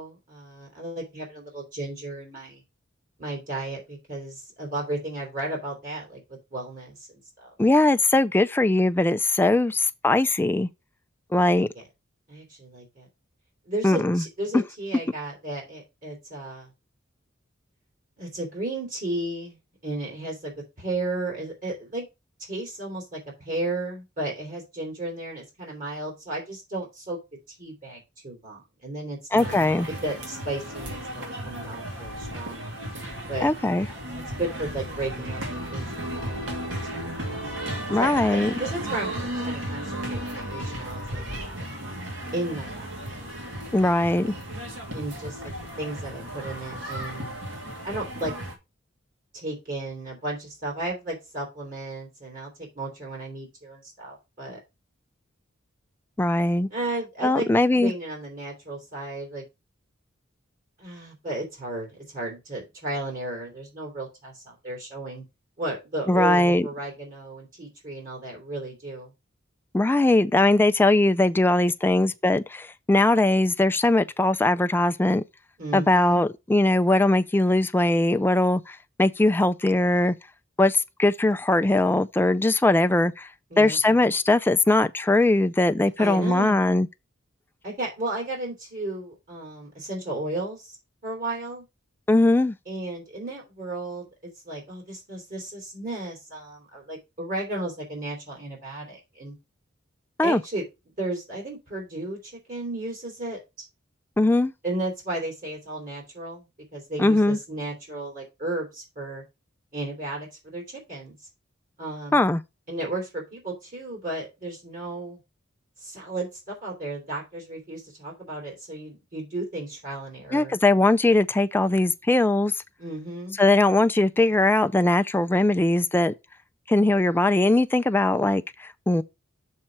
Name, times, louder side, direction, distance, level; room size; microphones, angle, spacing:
voice 1, 0.0-2.6 3.2-7.5 11.4-11.8 12.3-13.1 13.7-16.7 18.2-19.6 19.8-22.0 22.5-27.2 27.5-29.6 29.9-32.7 33.3-33.5 34.1-37.5 38.0-41.2 42.3-42.9 44.9-47.3 47.8-48.3 49.3-54.6 56.7-59.4 60.8-65.2 65.6-69.1 75.6-76.2 83.5-83.8 86.0-86.6 87.6-90.8 91.0-91.6 92.7-99.4 100.2-100.6 101.0-103.7 104.6-109.2 109.7-111.3 111.8-112.2 112.7-115.2 115.8-120.6 122.8-123.4, right 2 dB, 45° right, 2.8 m, -34 dB
voice 2, 7.6-10.7 11.3-11.7 13.8-14.2 14.5-14.6 29.3-29.9 33.4-33.9 37.9-38.5 43.7-44.3 56.2-56.7 57.2-57.9 66.1-66.7 69.7-75.2 75.7-80.1 80.6-83.3 83.6-86.9 92.1-92.5 100.2-100.4 104.2-104.5 107.0-107.4 112.1-112.4 120.3-122.5 123.4-126.1 126.7-129.0, left 2 dB, 10° left, 0.4 m, -20 dB
sound 1, 29.3-48.5, right 1 dB, 65° right, 2.6 m, -34 dB
6.5 x 4.3 x 5.8 m
head